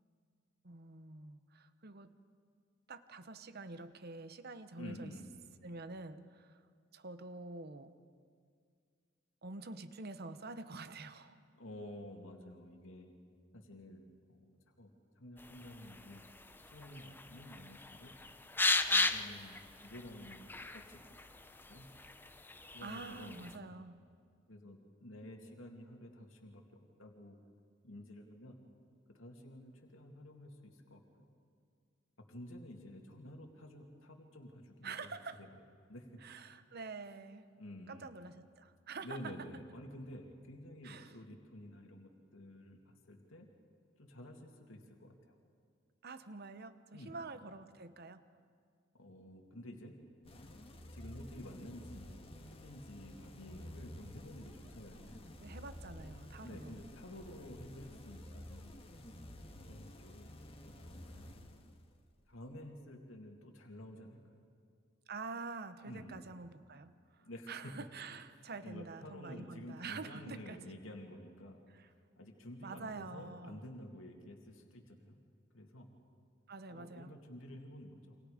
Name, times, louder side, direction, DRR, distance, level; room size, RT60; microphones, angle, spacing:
voice 1, 0.6-2.1 2.9-5.1 5.6-6.6 6.9-8.0 9.4-11.4 22.8-24.0 34.8-35.4 36.2-37.4 37.9-39.3 40.8-41.1 46.0-48.2 55.4-56.8 65.1-70.6 71.7-71.9 72.6-73.6 76.5-77.1, right 3 dB, 55° right, 11 dB, 1.1 m, -47 dB
voice 2, 4.8-5.3 11.6-13.1 13.5-14.4 14.8-14.9 15.2-16.2 16.7-18.1 18.9-20.5 20.7-21.9 22.7-23.7 24.5-27.4 27.8-28.6 29.1-31.3 32.2-35.1 35.4-35.5 35.9-36.2 37.6-38.1 39.0-43.5 44.0-45.4 46.9-47.2 48.9-50.0 50.3-52.1 52.5-55.2 56.4-58.8 59.7-61.3 62.3-64.5 65.9-66.2 67.2-67.5 68.6-75.2 75.5-75.9 76.7-78.2, left 1 dB, 90° left, 2 dB, 2.5 m, -51 dB
sound 1, 15.4-23.6, left 2 dB, 10° left, 0.7 m, -38 dB
sound 2, 50.2-62.2, left 1 dB, 30° left, 1.7 m, -52 dB
29.0 x 25.5 x 5.1 m, 2.2 s
head